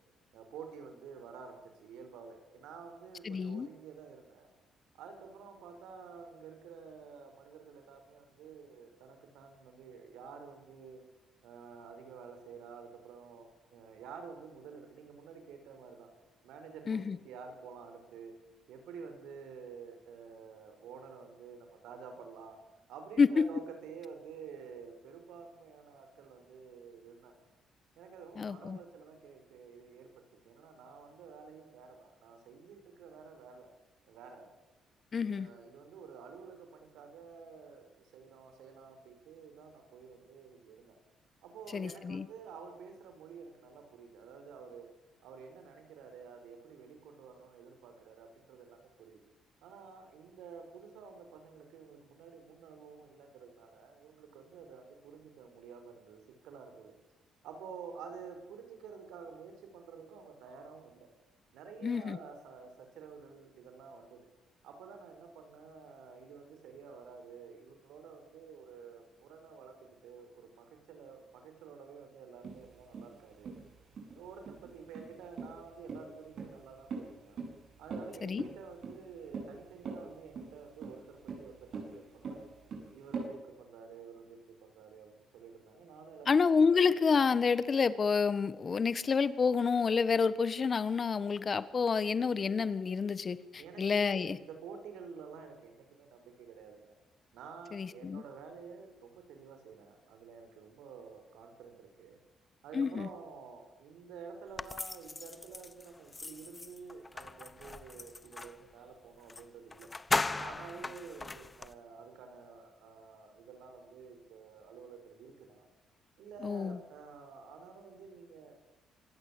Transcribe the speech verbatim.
அ போட்டி வந்து வர ஆரம்பிச்சுருச்சு இயல்பாவே. நான் வந்து சரி. கொஞ்சம் ஒதுங்கியே தான் இருந்தேன். அதுக்கப்புறம் பார்த்தா, அங்க இருக்கிற மனிதர்கள் எல்லாருமே வந்து தனக்கு தான் வந்து யார் வந்து அ அதிக வேலை செய்றா, அதுக்கப்புறம் அ யார் வந்து முதல் நீங்க முன்னாடி கேட்ட மாரி தான். மேனேஜர் ம்ஹ்ம். போஸ்டிங்க்கு யார் போலாம் அடுத்து? எப்படி வந்து அ ஓனர வந்து நம்ம தாஜா பண்ணலாம்? அப்படின்ற நோக்கத்தையே வந்து பெரும்பான்மையான ஆட்கள் வந்து இருந்தாங்க. எனக்கு அது ரொம்ப மன ஓஹோ! உளைச்சல தான் கே கே இது ஏற்படுத்துச்சு. என்னன்னா, நான் வந்த வேலையும் வேற தான். நான் செஞ்சுட்டு இருக்கிற வேல வேற வேற. அ ம்ஹ்ம். இது வந்து ஒரு அலுவலக பணிக்காக செய்யணும் செய்யலாம் அப்படின்ட்டு தான் நான் போய் வந்து இங்க இருந்தேன். அப்போ சரி, எனக்கு சரி. வந்து அவர் பேசுற மொழி எனக்கு நல்லா புரியுது. அதாவது அவரு அவர் என்ன நெனைக்கிறாரு, அத எப்படி வெளிக்கொண்டு வரணும்னு எதிர்பார்க்கிறாரு அப்படின்றது எல்லாமே புரியுது. ஆனா, இந்த புதுசா வந்த பசங்களுக்கு இவங்களுக்கு முன்னாடி முன் அனுபவம் இல்லங்கிறதுனால, இவங்களுக்கு வந்து அத வந்து புரிஞ்சுக்க முடியாம இருந்தது. சிக்கலா இருந்தது. அப்போ அது புரிஞ்சுக்கிறதுக்காக முயற்சி பண்றதுக்கும் அவங்க தயாராவும் இல்ல. நெறைய ம்ஹ்ம். ச சச்சரவுகள் இதெல்லாம் வந்தது. அப்பதான் நான் என்ன பண்ணேன், இது வந்து சரியா வராது. இவங்களோட வந்து ஒரு முரண வளர்த்துக்கிட்டு, ஒரு பகைச்சல பகைச்சலோடவே வந்து எல்லாருமே இருந்தா நல்லா இருக்காது. ஒருத்தர் பத்தி இப்ப என்கிட்ட நான் வந்து எல்லாத்துக்கும் கெட்டதெல்லாம் தான் பேசுவேன். அதனால சரி. என்கிட்ட வந்து தனித்தனியா வந்து என்கிட்ட வந்து ஒருத்தர் பத்தி ஒருத்தர் சொன்னாங்க. இவர் வந்து இப்படி பண்றாரு, இவர் வந்து இப்படி பண்றாரு அப்படின்னு சொல்லிட்டு இருந்தாங்க. நானும் ஆனா, எல்லாத்தையும் உங்களுக்கு அந்த இடத்துல இப்போ நெக்ஸ்ட் லெவல் போகணும், இல்ல வேற ஒரு பொசிஷன் ஆகணும்னு உங்களுக்கு அப்போ என்ன ஒரு எண்ணம் இருந்துச்சு? இல்ல எனக்கு வந்து எ இந்த போட்டிகள்லலாம் எனக்கு என்னைக்குமே நம்பிக்கை கிடையாதுங்க. நான் சரி, சரி. என்னோட வேலைய ரொம்ப தெளிவா செய்றேன். அதுல எனக்கு ரொம்ப கான்ஃபிடென்ட் இருக்கு. ம்ஹ்ம். அதுக்கப்புறம் இந்த இடத்துல தான் இந்த இடத்துல வந்து நம்ம இப்படி இருந்து நமக்கு வந்து இதுலேருந்து மேல போணும் அப்படின்றது இல்ல. தானாவே அ அதுக்கான அ இதெல்லாம் வந்து இந்த அலுவலகத்துல இருக்குதான். இல்ல ஓ! அ ஆனாலும் வந்து நீங்க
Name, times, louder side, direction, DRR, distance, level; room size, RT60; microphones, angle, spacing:
voice 1, 0.3-4.5 4.9-11.0 11.4-16.1 16.4-18.4 18.7-22.6 22.9-27.4 28.0-33.7 34.0-34.5 35.2-41.0 41.4-44.9 45.2-49.2 49.6-57.0 57.4-61.1 61.5-64.3 64.6-73.6 74.1-77.4 77.8-82.6 82.9-86.4 91.0-91.4 93.6-97.0 97.3-102.2 102.6-109.9 110.4-115.7 116.2-118.6, right 5 dB, 90° right, 6 dB, 5.1 m, -50 dB
voice 2, 3.2-3.7 16.9-17.2 23.2-23.4 28.4-28.8 35.1-35.5 41.7-42.3 61.8-62.2 78.2-78.4 86.3-94.4 97.7-98.2 102.7-103.1 116.4-116.8, left 5 dB, 40° left, 15 dB, 1.4 m, -29 dB
sound 1, 72.4-83.3, right 4 dB, 60° right, 7.8 m, -43 dB
sound 2, 104.6-108.6 109.3-109.4 109.7-111.7, left 3 dB, 25° left, 1.0 m, -38 dB
26.0 x 15.0 x 8.5 m, 1.1 s
cardioid pair, 90°, 0 cm